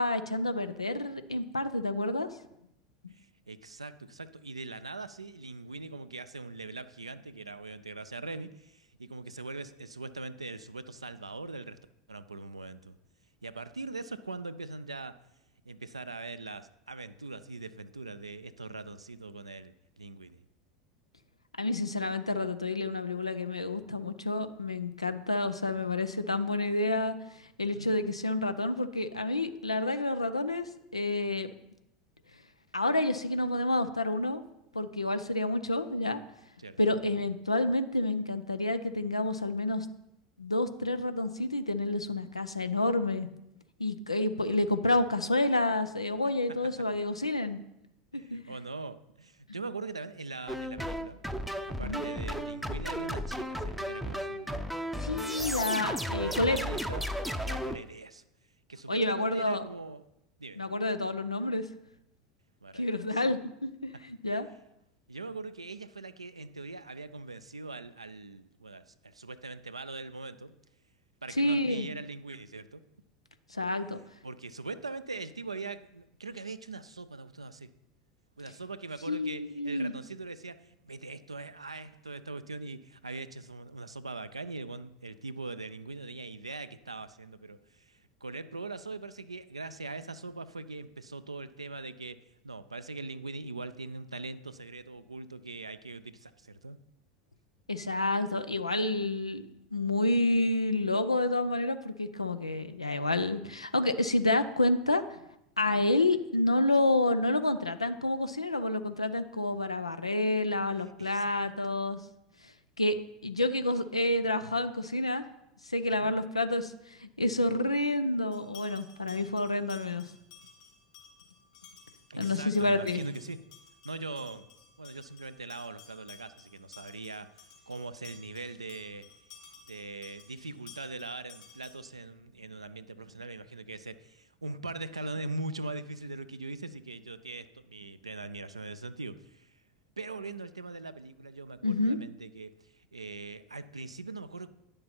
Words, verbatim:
echando a perder en parte, ¿te acuerdas? Exacto, exacto. Y de la nada, sí, Linguini como que hace un level up gigante, que era obviamente gracias a Remy, y como que se vuelve el, supuestamente el supuesto salvador del restaurante por un momento. Y a partir de eso es cuando empiezan ya a empezar a ver las aventuras y desventuras de estos ratoncitos con el Linguini. A mí sinceramente Ratatouille es una película que me gusta mucho, me encanta, o sea, me parece tan buena idea el hecho de que sea un ratón, porque a mí la verdad que los ratones... Eh, Ahora yo sé que no podemos adoptar uno, porque igual sería mucho, ¿ya? Cierto. Pero eventualmente me encantaría que tengamos al menos dos, tres ratoncitos y tenerles una casa enorme. Y, y, y le compramos cazuelas, eh, olla y todo eso para que cocinen. Oh no. Yo me acuerdo que también en la, en la película, aparte de Linguini, había una chica. Sí, la, el colegio. Oye, me acuerdo, como... me acuerdo de todos los nombres. ¡Qué brutal! ¿Ya? Yo me acuerdo que ella fue la que en teoría había convencido al, al, bueno, al, al supuestamente malo del momento para sí. que no pidiera el Linguini, ¿cierto? Exacto. Porque supuestamente el tipo había, creo que había hecho una sopa, no gustaba así. Una sopa que me acuerdo sí. que el ratoncito le decía, vete esto, es, ah, esto, esta cuestión, y había hecho una sopa bacán y el, el tipo de Linguini no tenía idea de qué estaba haciendo, pero con él probó la sopa y parece que gracias a esa sopa fue que empezó todo el tema de que, no, parece que el Linguini igual tiene un talento secreto oculto que hay que utilizar, ¿cierto? Exacto, igual muy loco de todas maneras porque es como que ya igual, aunque si te das cuenta, a él no lo, no lo contratan como cocinero, pues lo contratan como para barrer, lavar los platos, que yo que he trabajado en cocina, sé que lavar los platos es horrendo, bueno, para mí fue horrendo al menos. Exacto, no sé si para ti. Que sí. No, yo, bueno, yo simplemente lavo los platos de la casa, así que no sabría cómo es el nivel de, de dificultad de lavar platos en, en un ambiente profesional. Me imagino que debe ser un par de escalones mucho más difícil de lo que yo hice, así que yo tengo esto, mi plena admiración en ese sentido. Pero volviendo al tema de la película, yo me acuerdo uh-huh. realmente que eh, al principio no me acuerdo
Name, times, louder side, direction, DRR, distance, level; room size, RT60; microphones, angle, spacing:
voice 1, 0.0-2.3 21.6-27.1 27.6-31.5 32.7-34.4 34.7-36.2 36.8-39.9 40.4-43.3 43.8-47.6 48.1-48.5 51.8-52.0 55.0-56.6 58.9-59.6 60.6-61.6 62.7-64.5 71.3-71.9 73.5-74.0 79.1-79.9 97.7-105.2 105.6-112.0 112.8-113.0 113.2-115.2 115.6-120.0 122.2-123.0 141.6-142.0, left 2 dB, 90° left, 11 dB, 0.5 m, -29 dB
voice 2, 3.1-11.8 12.1-13.0 13.4-15.2 15.7-20.4 27.6-27.9 36.6-36.9 48.1-51.2 51.7-54.7 55.4-57.1 57.4-58.2 58.7-60.1 60.4-60.6 62.6-63.2 65.1-70.5 71.2-72.8 74.2-77.7 78.4-92.2 92.4-96.8 105.6-105.9 110.8-111.8 115.9-116.1 122.1-123.4 123.8-124.5 124.8-127.3 127.7-129.1 129.7-139.6 140.0-142.5 142.9-144.5, right 3 dB, 85° right, 13 dB, 0.4 m, -41 dB
sound 1, 50.5-57.8, equal, ahead, 0.6 m, -34 dB
sound 2, 118.3-132.0, left 6 dB, 55° left, 3.0 m, -55 dB
9.9 x 6.7 x 4.3 m, 0.84 s
figure-of-eight pair, 80°, 3 cm